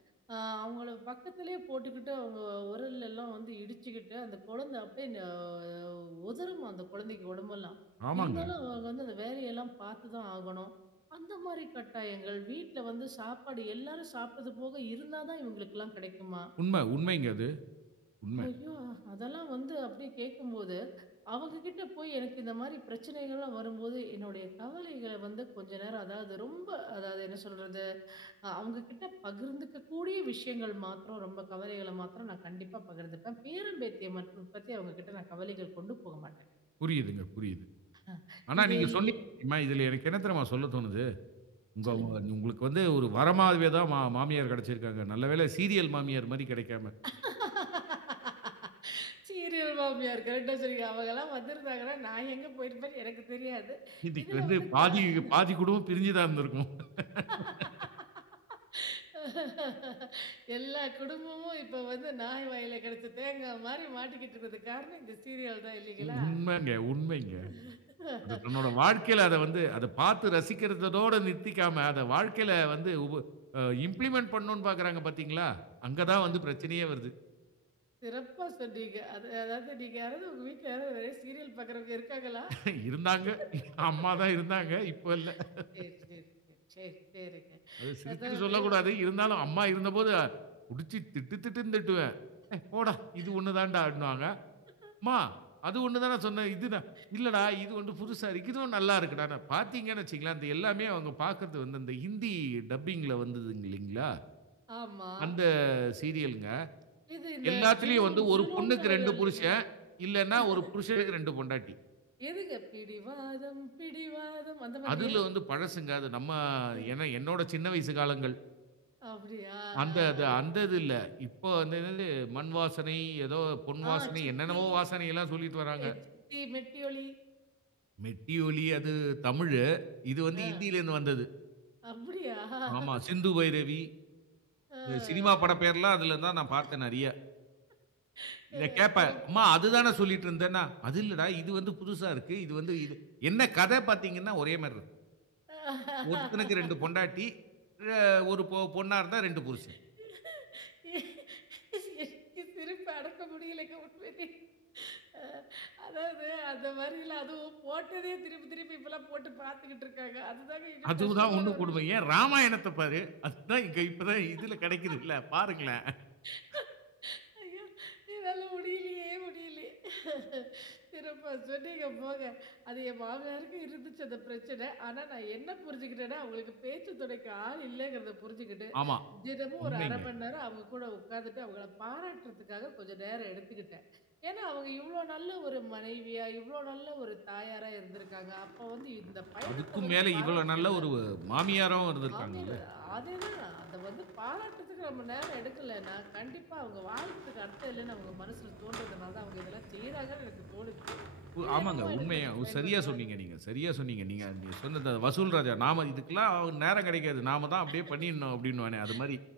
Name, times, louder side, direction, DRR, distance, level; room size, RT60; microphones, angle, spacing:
voice 1, 0.3-7.8 8.1-10.7 11.1-16.5 18.3-36.3 38.1-39.2 41.8-42.2 47.0-55.3 57.3-58.2 58.5-66.4 67.4-68.8 76.1-76.6 78.0-82.5 83.4-83.5 84.1-84.2 85.2-85.4 85.7-86.2 86.8-88.9 93.2-93.3 94.8-94.9 97.0-97.1 97.4-97.5 98.0-98.1 104.7-105.4 107.1-109.7 110.4-110.7 112.2-115.2 116.7-116.9 119.0-120.4 123.8-124.9 125.8-125.9 126.3-127.2 130.3-130.6 131.8-133.0 134.7-135.6 136.6-136.7 138.2-139.2 139.7-139.8 141.0-141.1 142.6-142.9 145.5-146.7 149.5-154.3 154.7-162.1 164.7-165.0 166.2-166.7 167.0-183.8 184.2-190.9 192.1-201.0 201.4-203.0 207.7-207.8 208.8-209.0, right 2 dB, 20° right, 10 dB, 0.9 m, -42 dB
voice 2, 8.0-8.5 16.6-17.6 18.2-18.5 36.8-37.6 38.5-39.1 39.4-41.2 41.8-46.9 54.0-56.7 57.1-57.3 66.0-67.5 68.3-73.2 73.5-77.1 82.5-83.4 83.8-85.5 87.8-90.3 90.7-92.1 92.5-94.4 95.0-95.3 95.6-96.8 97.1-104.2 105.2-106.7 107.4-109.6 110.0-111.7 114.9-118.4 119.7-125.9 128.0-131.3 132.7-133.9 134.9-137.2 138.5-143.0 143.2-144.8 146.0-147.3 147.8-149.7 160.8-165.9 178.7-179.0 179.6-180.1 189.4-192.6 201.4-209.2, right 7 dB, 80° right, 17 dB, 0.5 m, -31 dB
sound 1, 187.9-202.4 204.3-204.9, right 3 dB, 55° right, 1.2 m, -50 dB
sound 2, 197.4-202.5, right 1 dB, 40° right, 1.4 m, -53 dB
18.0 x 11.0 x 5.3 m, 1.3 s
head